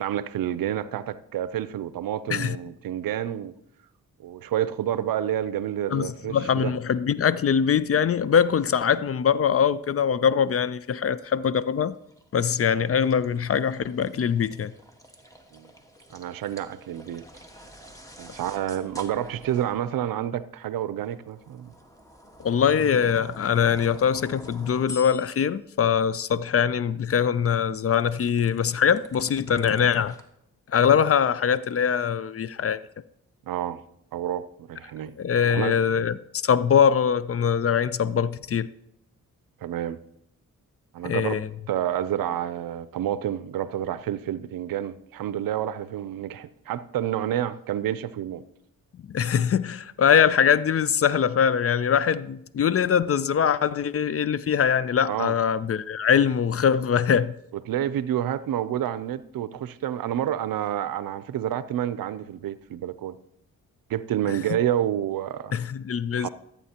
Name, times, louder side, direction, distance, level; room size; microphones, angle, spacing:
voice 1, 0.0-3.5 4.2-6.7 15.5-15.7 16.1-17.3 18.2-21.7 33.5-33.8 34.1-35.1 35.5-35.7 39.6-40.0 40.9-41.4 41.7-48.4 55.1-55.3 57.7-63.2 63.9-65.5 66.2-66.3, right 11 dB, 75° right, 0.6 m, -29 dB
voice 2, 5.9-11.9 12.3-14.7 22.4-30.1 30.7-32.8 35.2-36.2 36.4-38.7 41.0-41.5 49.1-57.3 64.5-64.6 65.5-66.3, left 7 dB, 40° left, 0.5 m, -22 dB
sound 1, 11.7-20.0 20.9-25.7 27.3-30.2, left 2 dB, 10° left, 1.4 m, -48 dB
14.5 x 8.4 x 2.9 m
cardioid pair, 55°, 34 cm